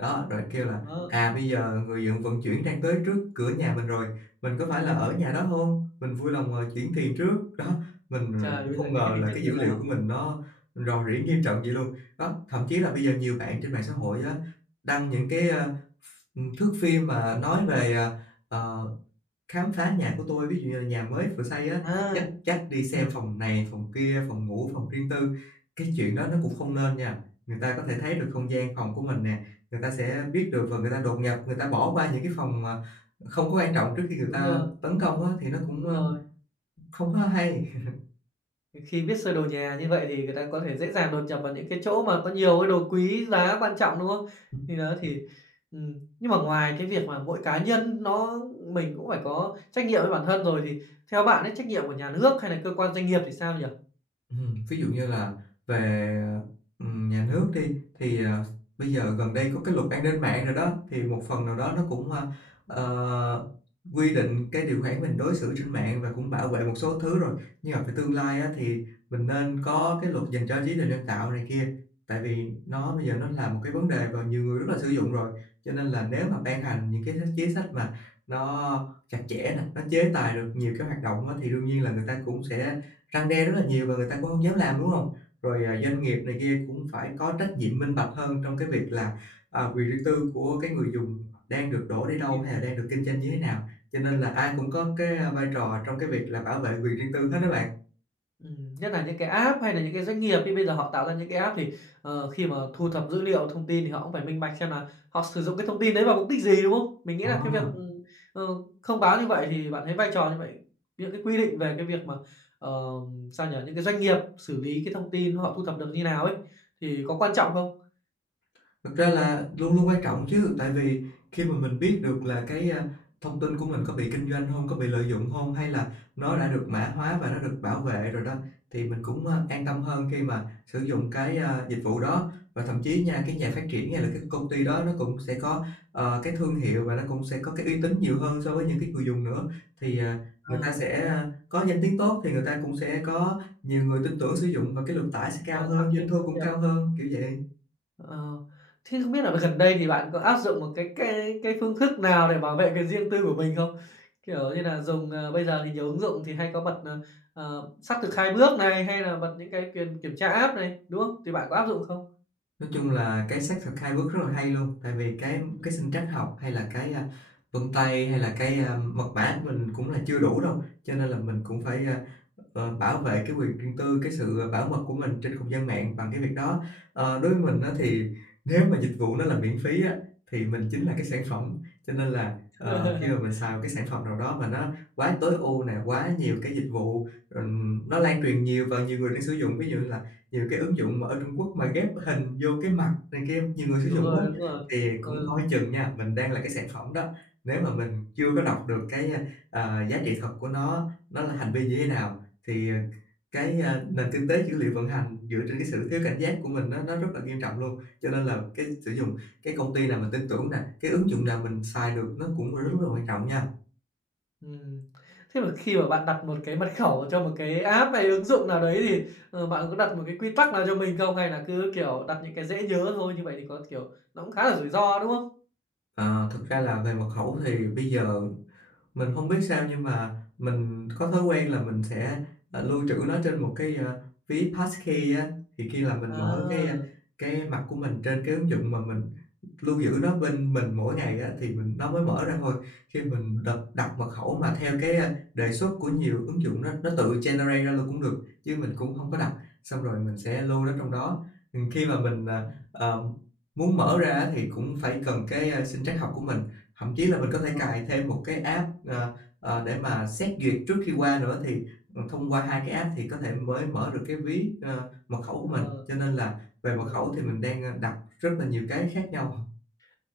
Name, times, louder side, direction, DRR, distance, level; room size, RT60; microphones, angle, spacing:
voice 1, 0.0-0.8 1.1-10.4 10.7-11.9 12.2-14.4 14.8-15.7 16.3-18.2 18.5-18.9 19.5-27.1 27.5-36.1 36.8-37.9 54.3-55.3 55.7-56.4 56.8-57.7 58.0-58.5 58.8-63.4 63.8-68.8 69.1-71.7 72.1-75.3 75.6-78.8 79.1-85.1 85.4-91.2 91.5-93.6 93.9-97.7 107.2-107.7 118.9-128.4 128.7-130.4 130.7-140.2 140.5-141.3 141.5-147.4 162.6-170.6 170.8-172.2 172.5-180.0 180.3-181.5 181.9-182.3 182.6-190.0 190.3-194.3 194.7-197.1 197.4-200.8 201.1-202.1 202.5-202.9 203.3-213.4 226.0-228.3 228.9-230.1 230.4-234.0 234.3-236.8 237.2-239.1 239.6-248.1 248.4-249.3 249.6-251.2 251.5-252.4 252.7-253.1 253.6-259.1 259.4-261.6 261.9-264.8 265.1-266.3 266.6-267.9 268.2-269.4, left 1 dB, 75° left, -4 dB, 1.4 m, -27 dB
voice 2, 4.8-5.2 8.4-9.8 21.8-22.3 22.9-23.1 34.3-34.7 35.9-36.2 38.7-44.4 44.7-45.2 45.7-50.8 51.1-53.7 76.4-76.7 92.3-92.4 98.4-104.8 105.1-108.0 108.3-110.6 111.0-112.2 112.6-116.3 116.8-117.7 140.5-140.8 145.5-146.5 148.1-148.4 148.9-154.0 154.3-157.0 157.4-162.0 165.6-165.7 171.6-171.7 182.6-183.2 193.9-194.6 195.0-195.3 214.4-223.8 224.1-225.2 236.1-236.8 249.1-249.3 252.4-252.5 257.5-257.7 265.4-265.8 266.8-266.9, left 1 dB, 20° left, 2 dB, 0.8 m, -27 dB
5.3 x 2.8 x 3.0 m, 0.36 s
head